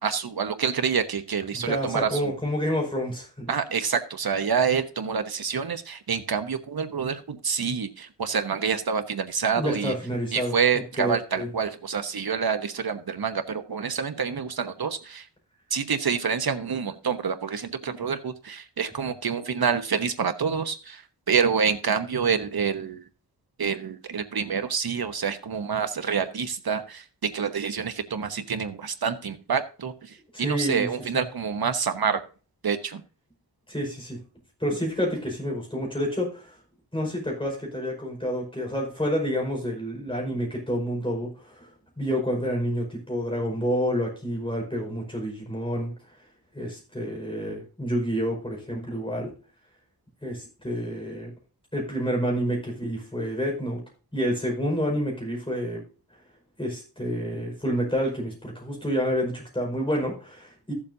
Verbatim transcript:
a su, a lo que él creía que, que la historia Ya, o sea, tomara como, su... como Game of Thrones. Ah, exacto, o sea, ya él tomó las decisiones, en cambio con el Brotherhood sí, o sea, el manga ya estaba Ya finalizado estaba y, y finalizado. fue Ok, cabal ok. tal cual, o sea, siguió la, la historia del manga, pero honestamente a mí me gustan los dos, sí te- se diferencian un montón, ¿verdad? Porque siento que el Brotherhood es como que un final feliz para todos, pero en cambio el, el, el, el primero sí, o sea, es como más realista, de que las decisiones que toman sí tienen bastante impacto, y no sé, Sí, un sí, final sí. como más amargo, de hecho. Sí, sí, sí. Pero sí, fíjate que sí me gustó mucho. De hecho, no sé si te acuerdas que te había contado que, o sea, fuera, digamos, del anime que todo el mundo vio cuando era niño, tipo Dragon Ball, o aquí igual pegó mucho Digimon, este, Yu-Gi-Oh, por ejemplo, igual. Este, el primer anime que vi fue Death Note. Y el segundo anime que vi fue este, Full Metal Alchemist, porque justo ya me habían dicho que estaba muy bueno. Y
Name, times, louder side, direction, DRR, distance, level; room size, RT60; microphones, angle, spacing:
voice 1, 0.0-2.2 3.5-9.9 10.3-15.2 15.7-21.0 21.3-23.0 23.6-29.9 30.4-32.2 32.6-33.0, right 6 dB, 60° right, 9 dB, 1.1 m, -27 dB
voice 2, 1.5-3.5 9.5-11.5 30.3-30.9 31.1-31.2 33.7-34.2 34.6-36.5 36.9-41.7 42.0-45.9 46.5-49.3 50.2-51.3 51.7-53.8 54.1-55.8 56.6-60.7, equal, 10° left, -1 dB, 5.1 m, -29 dB
14.5 x 7.3 x 2.7 m, 0.37 s
wide cardioid pair, 110°, 41 cm